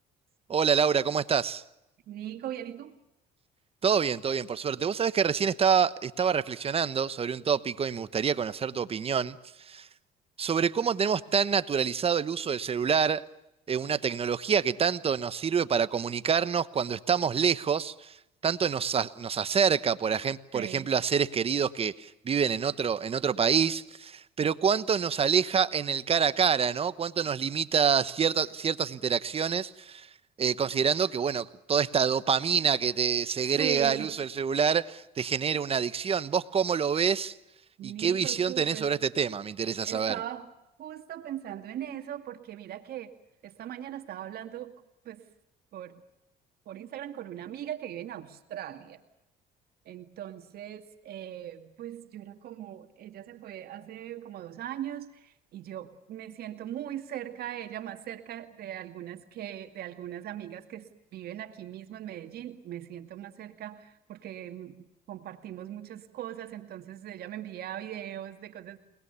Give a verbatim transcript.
Hola Laura, ¿cómo estás? Nico, bien, ¿y tú? Todo bien, todo bien, por suerte. Vos sabés que recién estaba, estaba reflexionando sobre un tópico y me gustaría conocer tu opinión sobre cómo tenemos tan naturalizado el uso del celular, eh, una tecnología que tanto nos sirve para comunicarnos cuando estamos lejos, tanto nos, a- nos acerca, por ejem- por ejemplo, a Sí. seres queridos que viven en otro, en otro país, pero cuánto nos aleja en el cara a cara, ¿no? Cuánto nos limita ciertas ciertas interacciones eh, considerando que, bueno, toda esta dopamina que te segrega el uso Sí, del celular te genera una adicción. ¿Vos cómo lo ves y qué Nico, visión tenés sobre súper. este tema? Me interesa saber. Estaba justo pensando en eso porque mira que esta mañana estaba hablando pues por, por Instagram con una amiga que vive en Australia. Entonces, eh, pues yo era como, ella se fue hace como dos años y yo me siento muy cerca de ella, más cerca de algunas que, de algunas amigas que s- viven aquí mismo en Medellín, me siento más cerca porque mm, compartimos muchas cosas, entonces ella me envía videos de cosas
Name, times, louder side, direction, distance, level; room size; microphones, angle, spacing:
voice 1, 0.5-1.6 3.8-9.4 9.7-9.9 10.4-13.2 13.7-18.2 18.4-30.1 30.4-37.4 37.8-40.1, right 7 dB, 35° right, 1.1 m, -27 dB
voice 2, 2.1-3.0 20.5-20.9 33.5-34.2 37.8-38.9 39.8-40.5 40.8-43.1 43.4-44.8 45.0-45.3 45.7-46.0 46.7-49.0 49.9-68.8, right 11 dB, 65° right, 2.3 m, -40 dB
29.5 x 20.0 x 7.0 m
cardioid pair, 110°, 17 cm